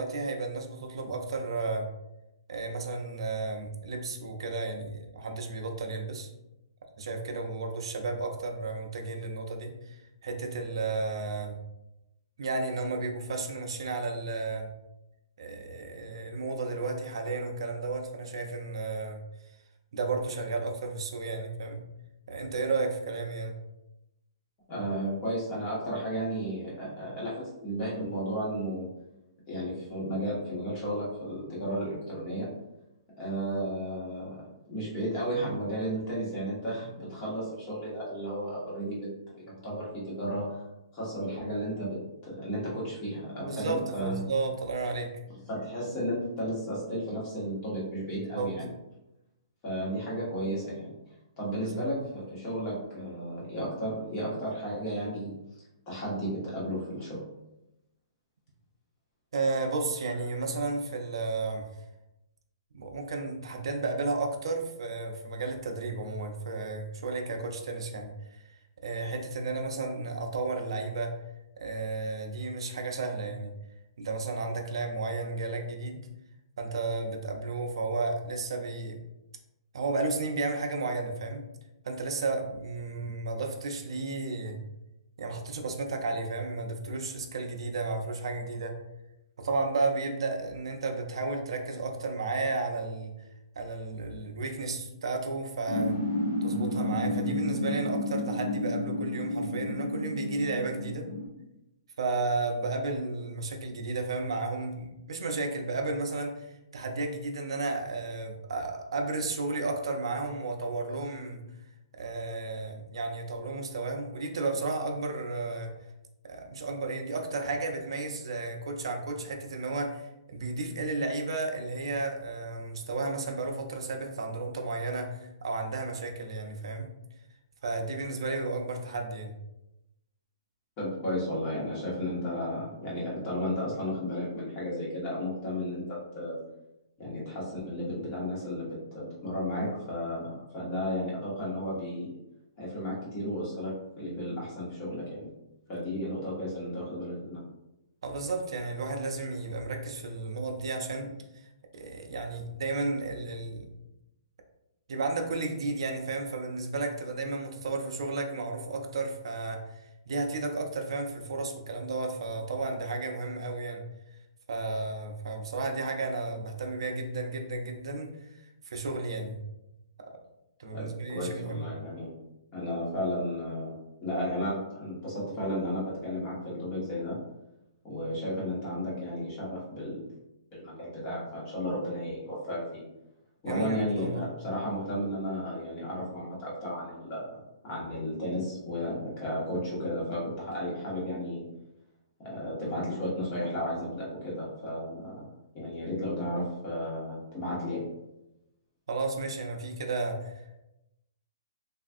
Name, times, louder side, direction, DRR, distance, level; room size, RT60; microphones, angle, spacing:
voice 1, 0.0-1.9 2.5-6.3 7.0-11.6 12.4-14.7 15.4-19.2 19.9-21.8 22.3-23.6 43.4-45.1 48.3-48.5 51.6-51.9 59.3-61.7 62.7-68.4 68.8-71.1 71.6-73.5 74.0-76.0 76.6-79.0 79.7-81.4 81.8-84.6 85.2-88.7 89.4-93.1 93.6-96.0 96.4-101.1 102.0-111.4 112.0-115.7 116.2-126.9 127.6-129.3 148.0-151.1 151.7-153.7 154.9-159.6 160.1-163.8 164.5-168.1 168.7-169.4 170.6-171.6 183.5-184.3 198.9-200.4, right 3 dB, 70° right, 3 dB, 0.5 m, -33 dB
voice 2, 24.7-28.9 29.5-32.5 33.2-40.6 40.9-44.2 45.5-48.7 49.6-50.9 51.4-55.3 55.9-57.2 130.8-136.4 137.0-142.1 142.6-145.3 145.7-147.4 170.7-172.1 172.5-173.7 174.0-177.2 177.8-180.0 180.5-182.8 183.4-191.4 192.2-195.3 195.5-197.8, equal, 20° left, -5 dB, 1.0 m, -33 dB
sound 1, 95.7-101.3, left 1 dB, 65° left, 0.8 m, -31 dB
3.3 x 2.4 x 2.5 m, 0.90 s
hypercardioid pair, 170°, 3 cm